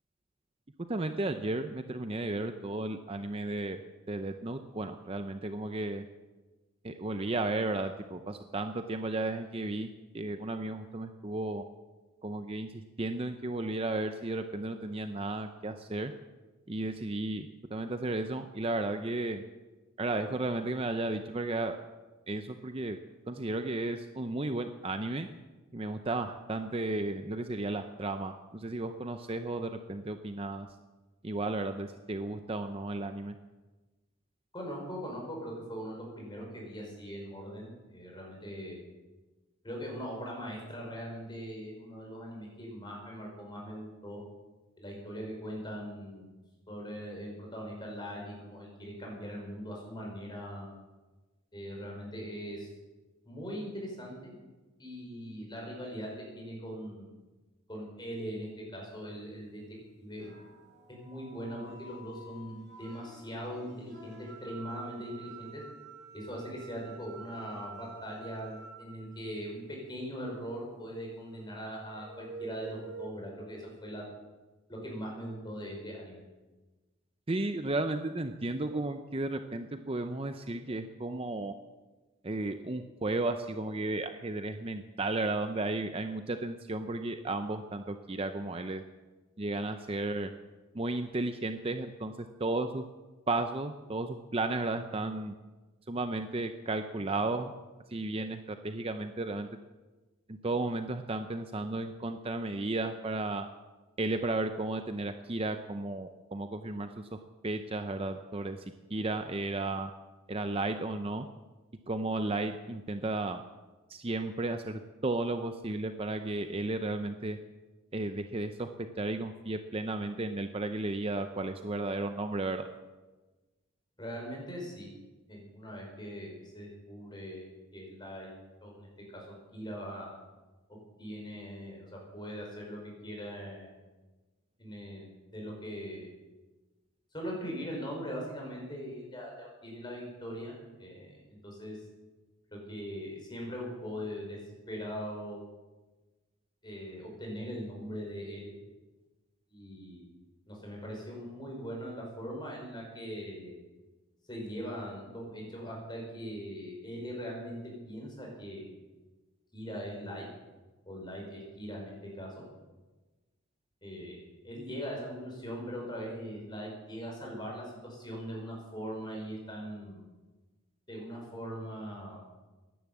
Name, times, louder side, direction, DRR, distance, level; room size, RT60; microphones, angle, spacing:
voice 1, 0.9-3.8 4.1-6.0 6.8-9.9 10.1-11.6 12.2-16.1 16.7-19.4 20.0-21.8 22.3-23.0 23.3-25.3 25.7-30.7 31.2-33.4 77.3-81.5 82.2-88.8 89.4-90.3 90.7-92.8 93.3-95.3 95.9-97.5 97.9-99.5 100.3-103.5 104.0-107.2 107.4-108.6 108.9-109.9 110.3-111.3 111.9-113.4 113.9-117.4 117.9-118.7 119.0-122.7, right 2 dB, 25° right, 7 dB, 0.6 m, -34 dB
voice 2, 34.5-38.8 39.6-44.2 44.8-46.3 46.7-50.7 51.5-52.7 53.3-54.4 54.8-56.1 56.4-57.1 57.7-59.6 60.0-60.3 60.9-65.6 66.1-69.6 69.9-74.0 74.7-76.2 124.0-124.9 125.3-128.3 128.6-129.3 129.5-130.1 131.0-133.7 134.6-136.1 137.1-141.8 142.5-144.4 144.7-145.4 146.6-148.5 149.5-150.1 150.5-153.6 154.3-157.6 157.8-158.7 159.5-160.2 160.9-162.4 163.8-164.2 164.4-170.0 170.9-172.2, equal, 20° left, -1 dB, 5.3 m, -41 dB
sound 1, 60.2-69.3 71.9-73.1, right 4 dB, 55° right, 6.0 m, -49 dB
16.5 x 10.5 x 7.5 m, 1.2 s
head